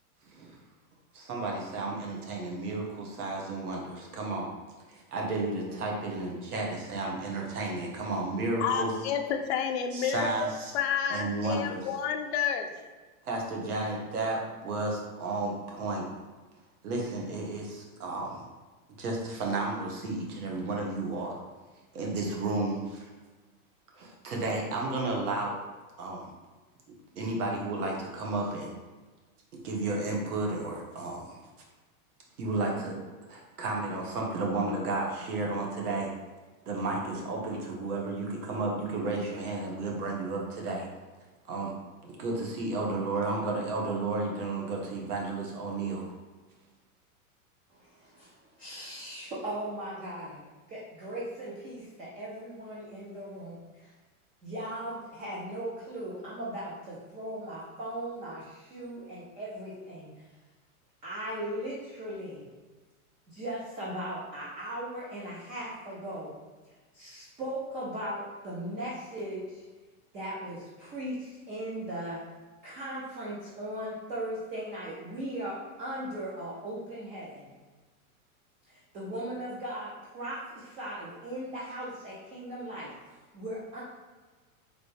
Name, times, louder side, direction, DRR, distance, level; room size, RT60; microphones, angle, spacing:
voice 1, 1.1-4.5 4.9-8.9 9.9-10.7 11.1-11.9 13.2-16.1 16.8-18.5 19.0-21.4 21.9-23.0 23.9-25.6 26.0-26.3 26.9-28.7 29.6-31.4 32.4-33.0 33.3-36.1 36.6-40.9 41.4-41.7 42.0-46.1, right 2 dB, 80° right, -1 dB, 1.3 m, -32 dB
voice 2, 8.6-10.3 10.7-12.7, left 8 dB, 45° left, 5 dB, 0.5 m, -30 dB
voice 3, 47.7-53.9 54.4-60.3 61.0-62.5 63.3-66.4 66.9-69.6 70.1-72.2 72.6-77.5 78.7-83.8, right 1 dB, 15° right, -7 dB, 0.4 m, -38 dB
3.9 x 3.3 x 3.3 m, 1.3 s
supercardioid pair, 145°, 44 cm